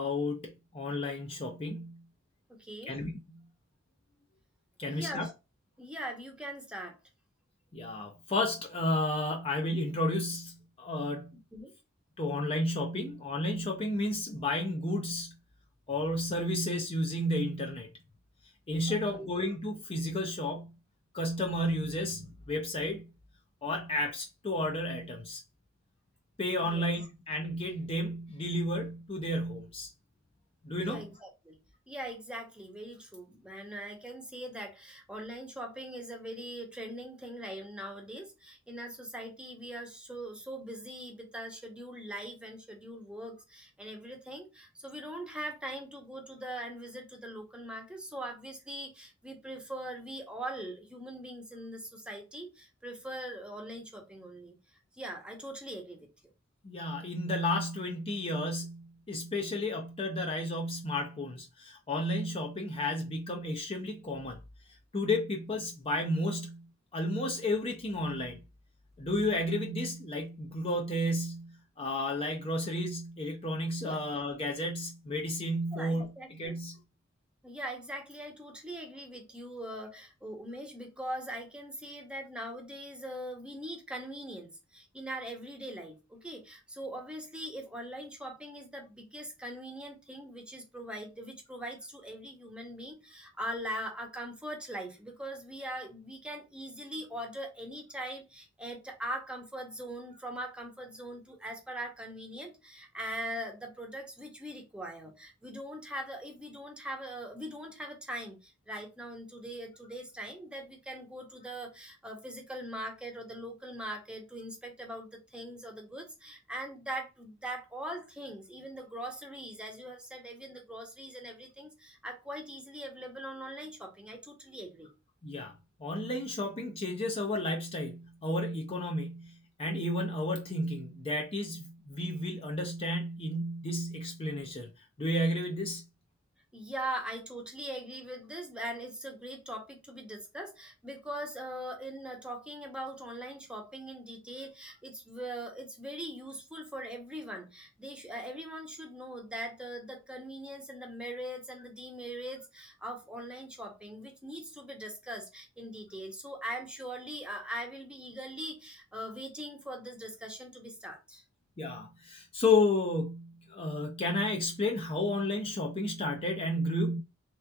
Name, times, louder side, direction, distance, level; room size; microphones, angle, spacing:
voice 1, 0.0-2.0 2.9-3.4 4.8-5.3 7.7-11.3 12.2-15.3 15.9-17.9 18.7-20.7 21.1-23.1 23.6-25.4 26.4-29.9 30.6-31.0 56.6-64.4 64.9-66.6 66.9-68.4 69.0-76.8 125.2-125.5 125.8-134.7 135.0-135.8 161.6-167.0, left 1 dB, 30° left, 0.5 m, -32 dB
voice 2, 2.5-2.9 4.8-5.3 5.8-7.0 11.5-11.7 18.9-19.3 26.6-26.9 30.8-31.6 31.9-54.6 55.0-56.1 73.8-74.0 75.7-76.6 77.4-124.9 136.5-161.2, right 1 dB, 5° right, 0.7 m, -41 dB
3.4 x 2.9 x 2.2 m
head